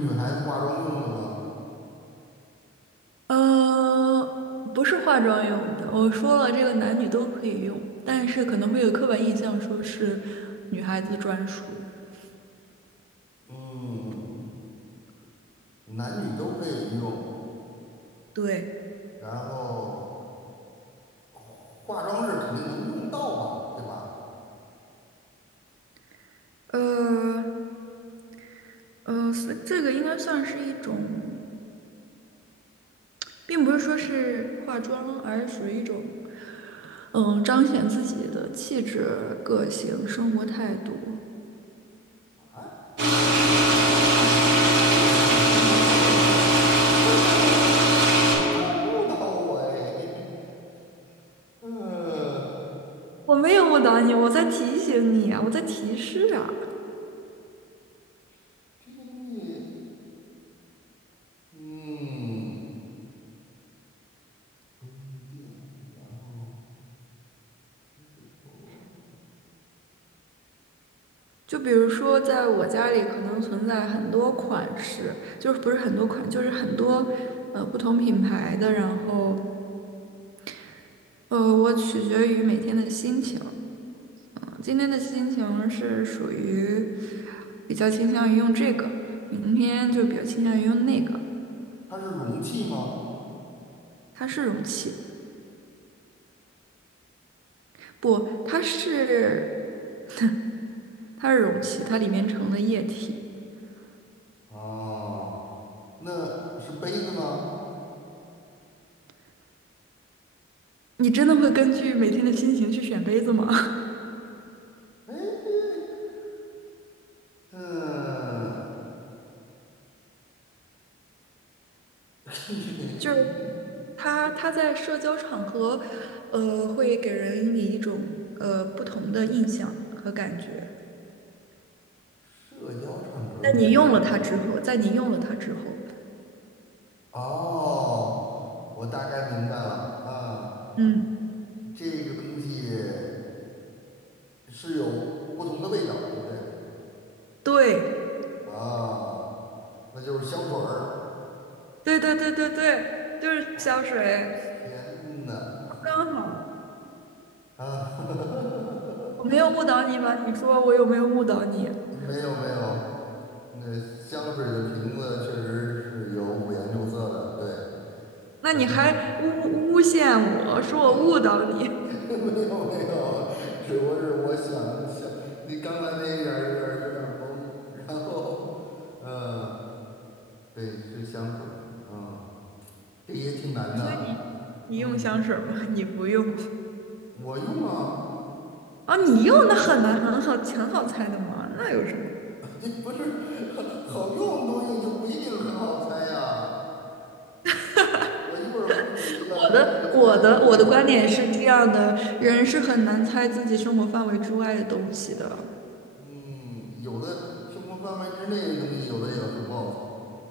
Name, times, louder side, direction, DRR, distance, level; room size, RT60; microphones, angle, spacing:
voice 1, 0.0-1.4 13.5-14.5 15.9-17.3 19.2-20.1 21.3-24.1 42.4-42.7 43.1-44.4 44.9-46.5 47.0-50.3 51.6-52.6 58.9-59.7 61.5-62.6 64.8-65.5 65.9-66.6 68.0-69.0 91.9-93.0 104.5-105.4 106.0-107.5 115.1-115.9 117.5-118.7 122.3-123.5 132.3-133.5 137.1-138.2 138.8-140.5 141.7-143.1 144.5-145.1 145.4-146.5 148.5-149.3 149.9-150.9 153.6-153.7 154.6-155.8 157.6-159.6 161.9-162.9 163.5-167.7 168.5-169.0 170.8-171.0 171.9-179.6 180.5-181.6 181.9-182.2 183.1-184.0 184.8-185.2 187.1-188.0 189.1-189.2 192.4-196.6 198.3-200.7 206.0-209.8, equal, 10° left, -3 dB, 0.8 m, -31 dB
voice 2, 3.3-4.3 4.7-11.8 18.4-18.6 26.7-27.5 29.1-31.4 33.5-41.2 53.3-56.5 71.5-79.4 80.5-80.7 81.3-83.5 84.4-87.4 87.7-88.9 89.3-91.2 94.2-94.9 97.8-99.5 100.1-100.4 101.2-103.2 111.0-113.7 123.0-123.3 124.0-130.7 133.4-135.8 140.8-141.1 147.5-147.9 151.9-152.8 153.2-154.4 155.8-156.5 159.2-161.7 168.4-171.7 183.8-184.2 184.7-186.5 188.9-192.2 197.4-198.2 198.7-199.7 199.9-205.5, right 5 dB, 85° right, 10 dB, 0.3 m, -23 dB
sound 1, 43.0-48.3, right 1 dB, 60° right, 0.9 m, -19 dB
7.8 x 6.4 x 3.0 m, 2.8 s
head